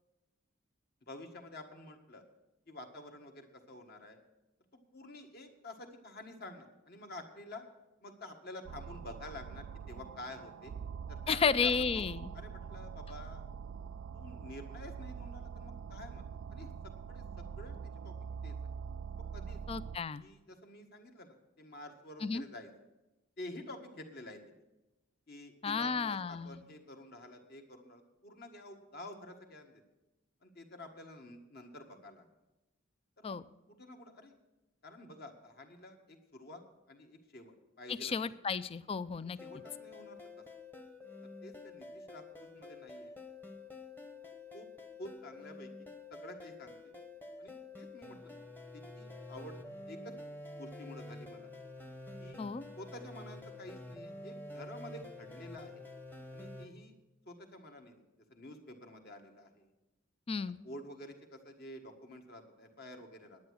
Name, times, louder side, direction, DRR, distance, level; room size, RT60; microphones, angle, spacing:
voice 1, 1.0-2.2 2.7-4.2 4.9-7.7 8.0-10.7 11.1-12.1 12.3-13.4 14.1-16.2 16.5-18.2 18.4-18.5 19.3-19.6 20.2-22.7 23.4-24.5 25.3-29.8 30.4-32.3 33.2-33.4 33.7-34.3 34.8-38.4 39.2-40.4 41.4-43.2 44.5-44.7 45.0-46.9 47.4-48.4 48.7-49.6 49.9-51.5 52.2-52.4 52.8-55.8 56.3-56.9 57.2-58.0 58.3-59.7 60.6-63.4, left 1 dB, 50° left, 4 dB, 1.6 m, -50 dB
sound 1, 8.6-20.0, right 6 dB, 70° right, 0.3 m, -44 dB
voice 2, 11.3-12.3 19.7-20.2 22.2-22.4 25.6-26.6 33.2-33.4 38.0-39.4 52.4-52.6 60.3-60.6, left 5 dB, 30° left, 16 dB, 0.4 m, -32 dB
sound 2, 39.4-56.7, left 2 dB, 10° left, 1.0 m, -48 dB
10.5 x 9.5 x 6.4 m, 1.0 s
head